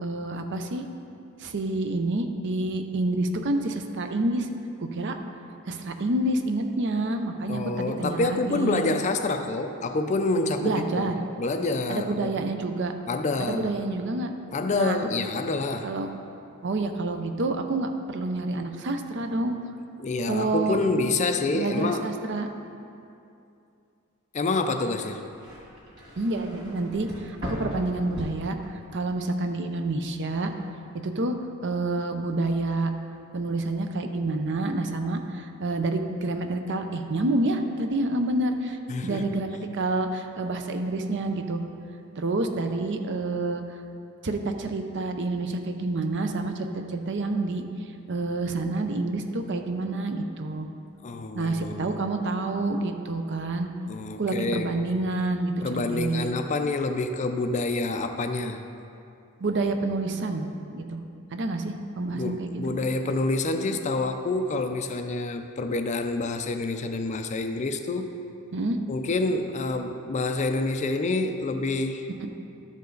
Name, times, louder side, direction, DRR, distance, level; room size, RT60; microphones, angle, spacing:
voice 1, 0.0-0.8 1.4-4.5 4.9-5.1 5.7-8.8 10.6-11.2 11.9-12.9 13.4-14.3 14.7-15.0 15.8-16.1 16.6-19.5 20.3-20.8 21.5-22.5 26.2-28.6 28.9-30.5 31.0-31.3 31.6-32.9 33.3-41.6 42.2-43.6 44.2-47.6 48.1-50.7 51.4-53.7 54.2-55.5 55.9-56.4 59.4-61.0 61.3-62.6 68.5-68.8 72.2-72.3, right 2 dB, 55° right, 6 dB, 0.6 m, -28 dB
voice 2, 7.5-11.1 11.4-12.3 13.1-13.8 14.5-15.9 20.0-22.2 24.3-25.2 38.9-39.3 51.0-51.9 53.9-54.8 55.6-58.6 62.1-68.1 68.9-72.1, left 3 dB, 35° left, 7 dB, 0.4 m, -27 dB
sound 1, 24.9-29.1 29.5-30.0, equal, 20° right, 2.0 m, -39 dB
12.5 x 5.4 x 3.9 m, 2.6 s
head